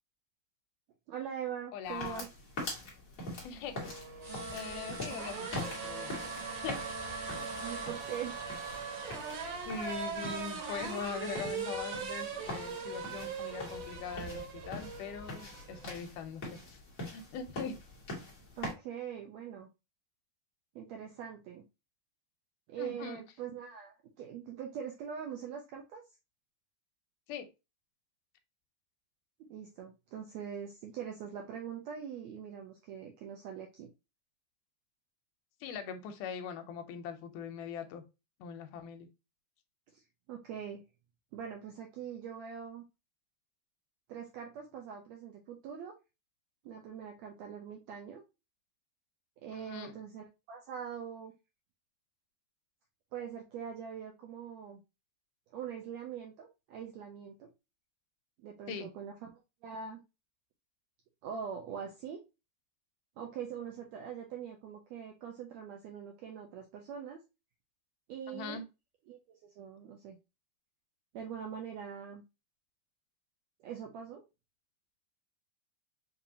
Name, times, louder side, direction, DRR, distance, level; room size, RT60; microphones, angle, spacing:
voice 1, 1.1-2.3 7.6-8.4 18.6-19.7 20.7-21.6 22.7-26.0 29.4-33.9 39.9-40.0 40.3-40.8 41.3-42.8 44.1-45.9 46.6-48.2 49.4-51.3 53.1-54.8 55.5-57.5 58.4-60.0 61.2-62.2 63.2-67.2 68.1-68.6 69.1-70.2 71.1-72.2 73.6-74.2, right 8 dB, 85° right, 1 dB, 1.6 m, -43 dB
voice 2, 1.7-2.2 3.4-3.8 4.5-6.8 9.7-16.8 17.1-17.8 22.8-23.2 27.3-27.5 35.6-38.0 38.4-39.1 49.5-49.9 58.7-58.9 68.3-68.6, left 6 dB, 80° left, 7 dB, 2.1 m, -42 dB
sound 1, 1.8-18.7, left 1 dB, 40° left, 1.2 m, -44 dB
sound 2, 3.7-16.0, right 5 dB, 70° right, 2.0 m, -41 dB
sound 3, 4.2-7.9, right 2 dB, 55° right, 0.5 m, -44 dB
5.3 x 2.7 x 2.7 m, 0.26 s
omnidirectional pair, 3.8 m